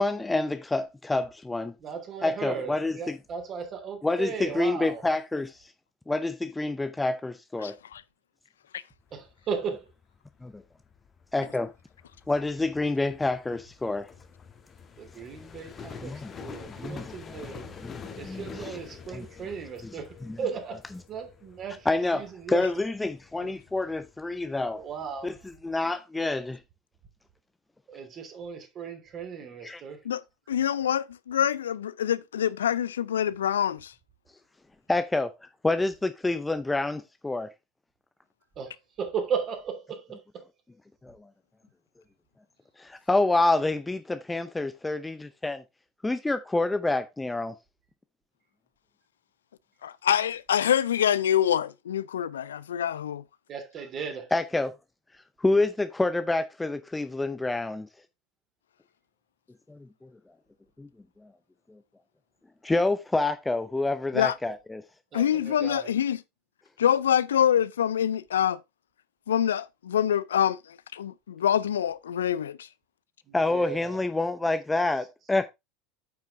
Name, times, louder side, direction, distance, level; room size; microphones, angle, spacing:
voice 1, 0.0-1.7 2.2-3.2 4.0-5.7 6.1-7.8 10.4-10.6 11.3-11.7 12.3-14.1 16.0-16.3 16.8-17.4 17.8-18.8 19.1-19.3 20.2-20.4 21.9-24.8 25.2-25.3 25.6-26.6 29.6-29.8 34.9-35.3 35.6-37.5 41.0-41.2 42.8-45.6 46.0-47.5 54.3-54.7 55.4-57.9 59.7-59.8 60.8-60.9 62.6-64.8 73.3-75.5, left 2 dB, 10° left, 0.6 m, -27 dB
voice 2, 1.8-5.0 9.1-9.8 15.0-17.7 18.2-21.9 22.1-22.6 24.8-25.3 27.9-30.0 38.6-40.4 53.5-54.3 64.5-64.6 65.1-65.9 73.3-74.0, right 6 dB, 35° right, 3.0 m, -36 dB
voice 3, 7.6-8.0 8.7-8.8 30.1-30.2 30.5-33.9 49.8-53.2 64.1-64.4 65.1-66.2 66.8-68.6 69.3-70.6 70.9-72.6, left 9 dB, 75° left, 0.4 m, -25 dB
sound 1, 9.0-25.6, left 6 dB, 30° left, 1.6 m, -47 dB
8.8 x 5.9 x 3.6 m
figure-of-eight pair, 75°, 0 cm